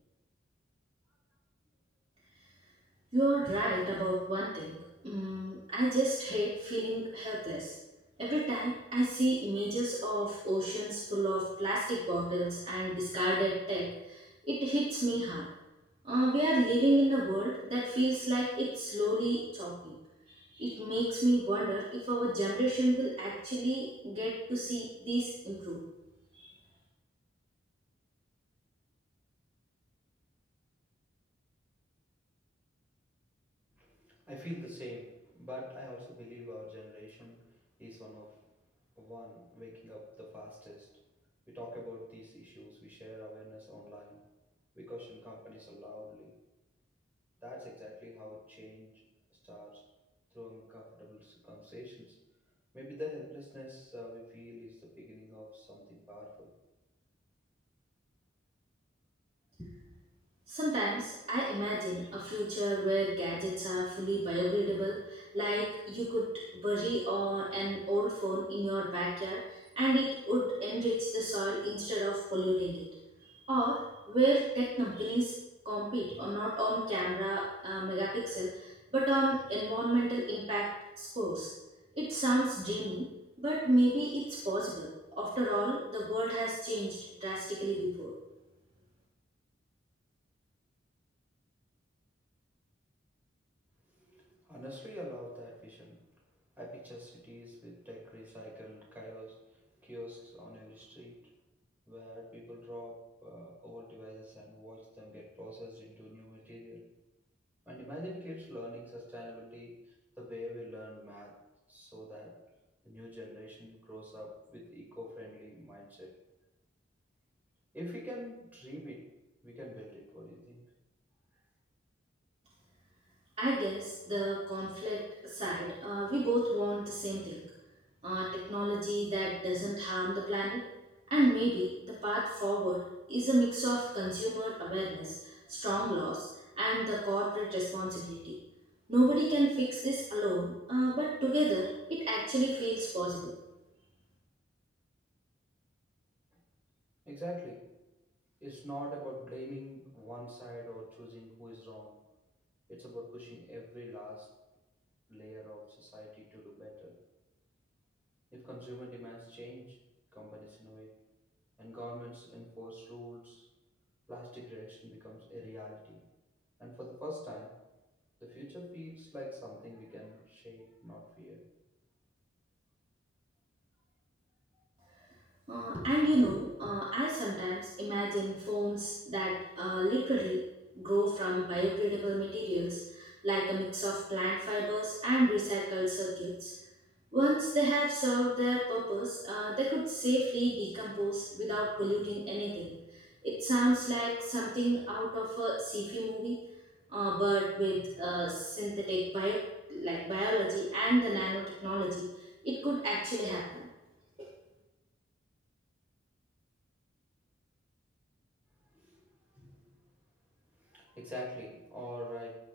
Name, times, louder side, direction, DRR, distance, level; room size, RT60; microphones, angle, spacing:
voice 1, 3.1-7.8 8.2-15.5 16.0-19.9 20.3-25.8 26.3-26.5 60.5-72.8 73.2-73.8 74.1-75.3 75.6-80.7 81.0-81.5 81.9-83.1 83.4-88.1 123.4-127.4 128.0-130.6 131.1-132.8 133.1-138.3 138.9-143.3 175.5-180.4 180.7-186.5 187.1-196.4 196.9-199.4 199.7-203.7, right 1 dB, 30° right, -7 dB, 3.2 m, -31 dB
voice 2, 33.8-38.5 39.0-40.9 41.5-44.2 44.7-46.3 47.4-49.0 49.3-49.8 50.3-52.1 52.7-56.5 59.6-60.0 94.0-96.0 96.6-101.2 101.9-106.8 107.6-111.3 111.7-112.3 112.8-116.1 117.7-119.0 119.4-120.6 146.3-146.4 147.0-147.6 148.4-152.0 152.7-154.3 155.1-156.9 158.3-159.8 160.1-160.9 161.6-163.5 164.1-166.0 166.6-167.5 168.2-171.4 175.7-176.4 208.6-209.8 210.6-212.3, equal, 10° right, -5 dB, 6.7 m, -46 dB
20.5 x 13.0 x 3.8 m, 1.0 s
head